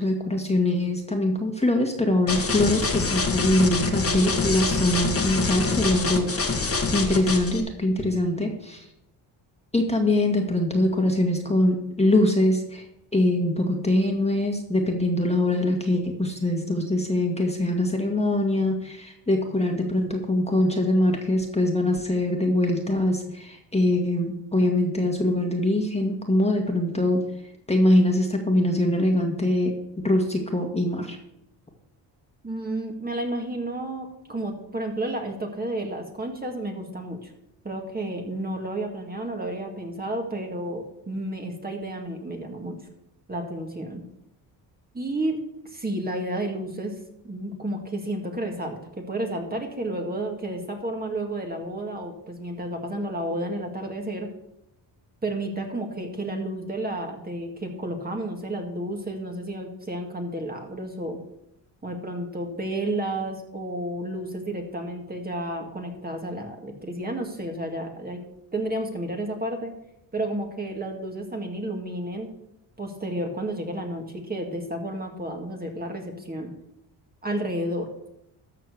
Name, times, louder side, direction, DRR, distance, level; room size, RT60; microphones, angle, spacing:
voice 1, 0.0-8.8 9.7-12.8 13.1-27.2 27.7-29.7 30.0-31.2, left 1 dB, 15° left, 2 dB, 1.8 m, -23 dB
sound 1, 2.3-7.6, left 4 dB, 30° left, 1.8 m, -25 dB
voice 2, 32.4-37.3 37.6-42.8 43.3-44.0 44.9-45.4 45.7-47.0 47.2-54.3 55.2-61.2 61.8-68.2 68.5-69.7 70.1-72.3 72.8-76.5 77.2-78.1, right 1 dB, 20° right, 2 dB, 2.0 m, -31 dB
13.5 x 4.5 x 7.0 m, 0.80 s
cardioid pair, 90°, 44 cm